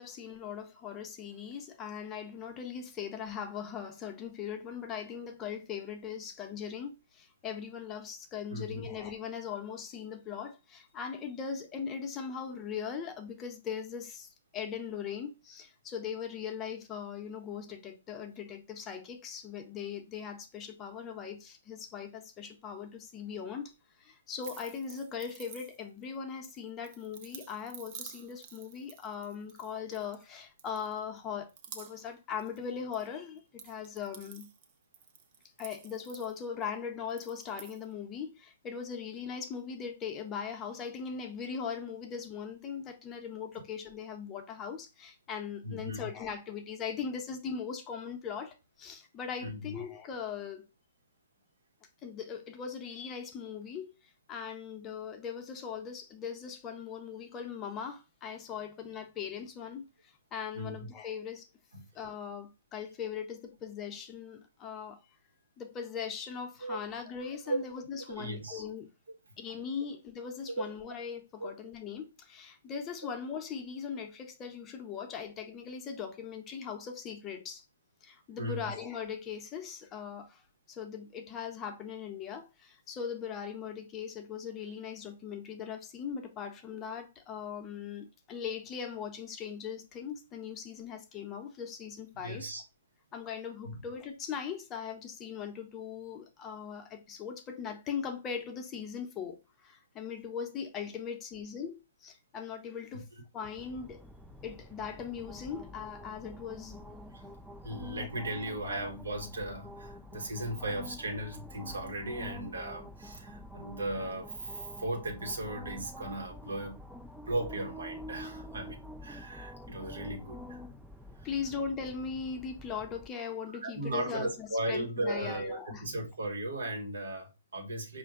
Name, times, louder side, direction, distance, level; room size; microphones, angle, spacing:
voice 1, 0.0-23.7 24.0-34.5 35.6-50.6 52.0-61.5 61.9-65.0 65.6-68.9 69.4-77.6 78.0-80.4 80.7-92.5 93.1-103.1 103.3-104.0 104.4-106.8 108.6-108.9 121.2-125.8, left 7 dB, 25° left, 0.7 m, -40 dB
voice 2, 8.5-8.8 45.6-46.1 49.4-49.8 60.5-60.8 61.7-61.8 66.6-66.8 67.5-67.6 68.1-68.6 69.5-69.6 70.6-70.7 71.4-71.5 78.4-78.7 92.2-92.6 93.6-93.8 102.9-103.0 107.1-107.2 107.6-116.8 117.3-120.6 121.2-121.3 123.5-128.0, right 1 dB, 85° right, 1.3 m, -36 dB
Cracking and Popping Sound, 24.4-26.0 26.4-30.3 30.6-31.2 31.5-32.1 32.4-33.1 33.4-36.7 37.1-37.8, right 8 dB, 45° right, 0.6 m, -50 dB
sound 1, 103.6-123.1, left 1 dB, ahead, 0.3 m, -47 dB
5.0 x 2.5 x 3.7 m
hypercardioid pair, 130°, 0 cm